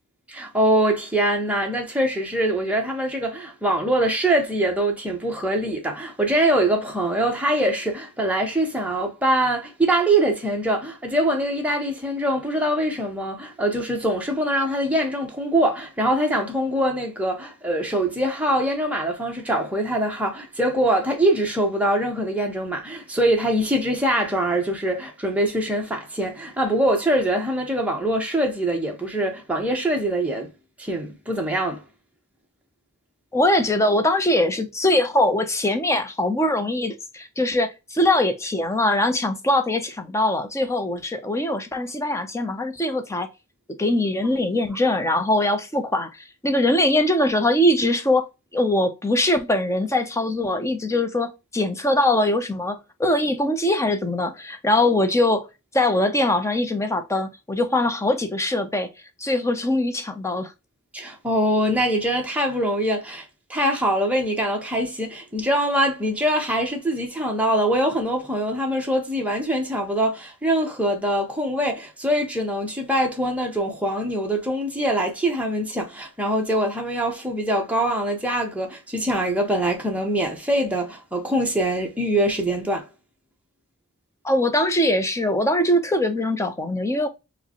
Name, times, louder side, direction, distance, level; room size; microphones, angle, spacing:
voice 1, 0.3-30.5 30.8-31.8 60.9-82.9, right 1 dB, 5° right, 0.8 m, -23 dB
voice 2, 33.3-43.3 43.8-48.3 48.5-55.5 55.7-58.9 59.2-60.5 84.2-87.1, left 1 dB, 15° left, 0.5 m, -22 dB
4.7 x 2.1 x 2.8 m
head